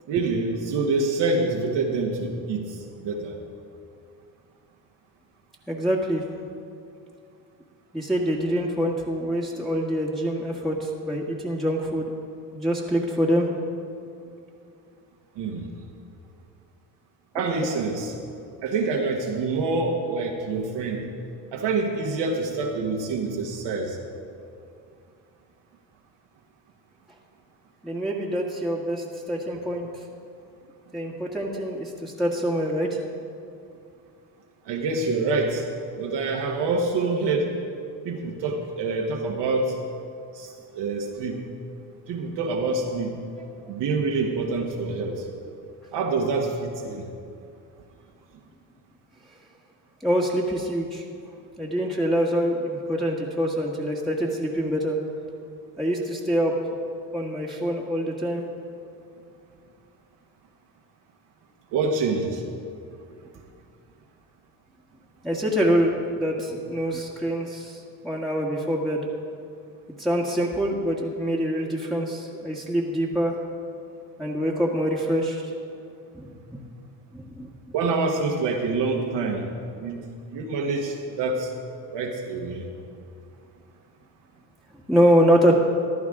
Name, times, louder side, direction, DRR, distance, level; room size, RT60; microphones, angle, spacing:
voice 1, 0.1-2.7 3.0-3.3 15.4-15.6 17.3-18.1 18.6-21.1 21.5-24.0 34.7-35.6 36.0-37.5 38.0-39.7 40.4-41.4 42.1-43.1 43.7-45.2 45.9-47.0 61.7-62.4 77.7-79.4 79.8-80.0 80.3-81.5 81.9-82.6, right 3 dB, 70° right, 0 dB, 1.4 m, -26 dB
voice 2, 5.7-6.2 7.9-12.1 12.5-13.5 18.1-18.2 27.8-29.9 30.9-32.9 50.0-51.0 51.6-55.0 55.8-56.5 57.1-58.4 65.2-67.8 68.0-69.0 70.0-73.4 74.2-75.4 76.1-76.6 77.1-77.5 84.9-85.6, equal, ahead, -4 dB, 1.6 m, -25 dB
14.5 x 11.0 x 3.7 m, 2.4 s
supercardioid pair, 70°, 44 cm